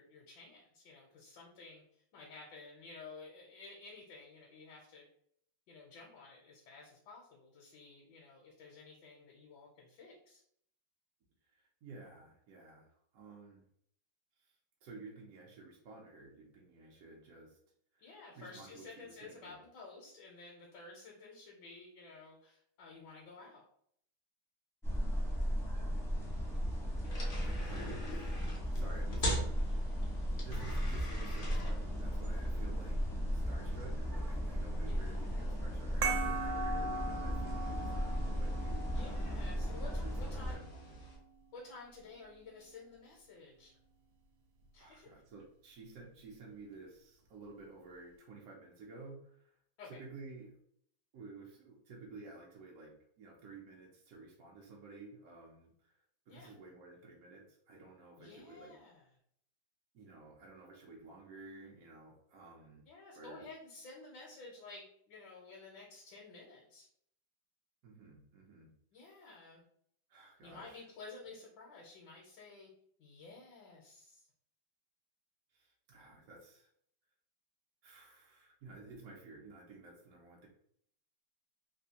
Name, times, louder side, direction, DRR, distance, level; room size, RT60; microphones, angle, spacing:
voice 1, 0.0-5.1 5.7-10.4 18.0-23.6 34.8-35.7 38.9-40.7 41.5-43.8 44.7-45.1 49.8-49.9 56.3-56.5 58.2-59.0 62.9-66.9 68.9-69.6 70.4-72.7 73.0-74.3, left 3 dB, 70° left, -2 dB, 1.3 m, -53 dB
voice 2, 11.5-13.6 14.4-17.6 17.9-19.6 24.9-25.6 27.5-39.0 39.5-41.0 44.8-49.6 49.9-50.5 51.1-56.0 56.3-58.7 59.9-62.8 63.1-63.5 67.8-68.7 68.9-69.3 70.1-70.8 75.5-76.7 77.8-80.5, right 3 dB, 65° right, -2 dB, 0.9 m, -53 dB
sound 1, 24.8-40.5, equal, 5° left, 0.5 m, -36 dB
sound 2, 26.1-41.2, equal, 55° left, 0.6 m, -44 dB
sound 3, 36.0-41.1, right 3 dB, 85° right, 1.4 m, -40 dB
3.3 x 2.7 x 2.8 m, 0.67 s
omnidirectional pair, 2.1 m